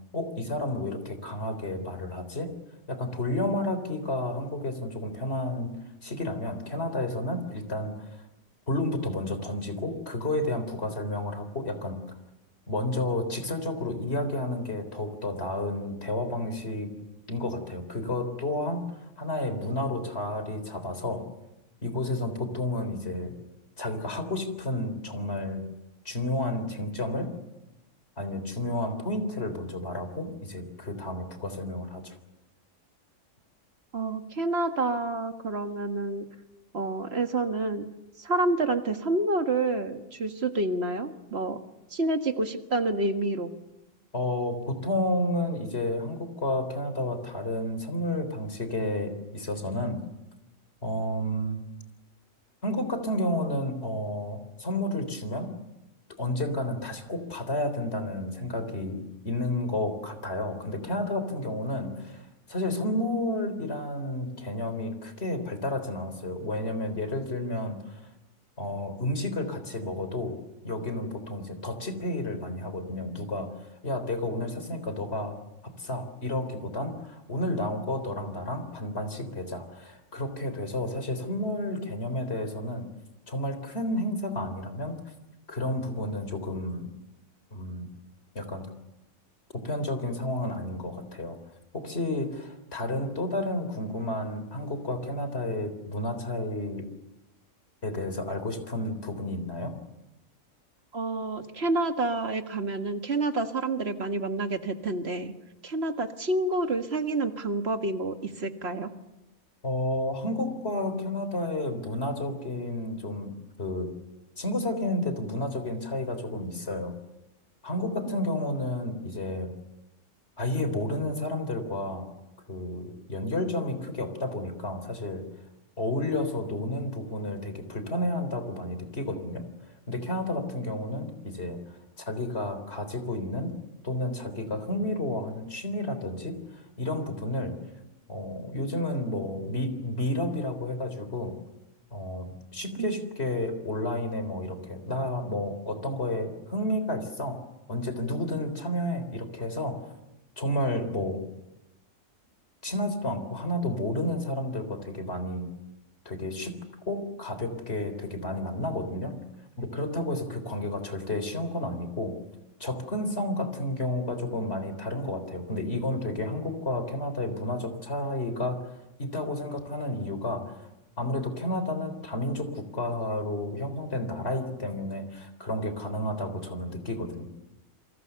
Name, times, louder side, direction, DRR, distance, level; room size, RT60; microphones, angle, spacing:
voice 1, 0.1-2.5 2.9-8.2 8.7-12.0 12.7-16.9 17.3-21.2 21.8-23.3 23.8-25.6 26.1-27.3 28.2-32.1 44.1-50.0 50.8-51.6 52.6-55.5 56.2-68.0 68.6-70.4 70.6-73.5 73.8-75.4 75.6-82.9 83.3-85.0 85.5-86.9 87.5-87.9 88.4-88.7 89.5-91.4 91.7-96.9 97.8-99.7 109.6-113.9 114.4-116.9 117.6-119.5 120.4-122.1 122.5-125.2 125.8-129.5 129.9-131.6 132.0-133.6 133.8-137.6 138.1-141.4 141.9-147.4 147.7-149.9 150.4-151.2 152.6-155.5 156.1-156.6 156.9-159.2 159.6-162.1 162.6-170.7 171.0-177.3, left 1 dB, 50° left, 9 dB, 3.9 m, -31 dB
voice 2, 33.9-36.2 36.7-37.8 38.2-41.6 41.9-43.5 100.9-105.3 105.6-108.9 118.1-118.2 142.8-143.0, right 2 dB, 50° right, 6 dB, 2.0 m, -28 dB
28.5 x 24.0 x 7.0 m, 0.94 s
omnidirectional pair, 1.4 m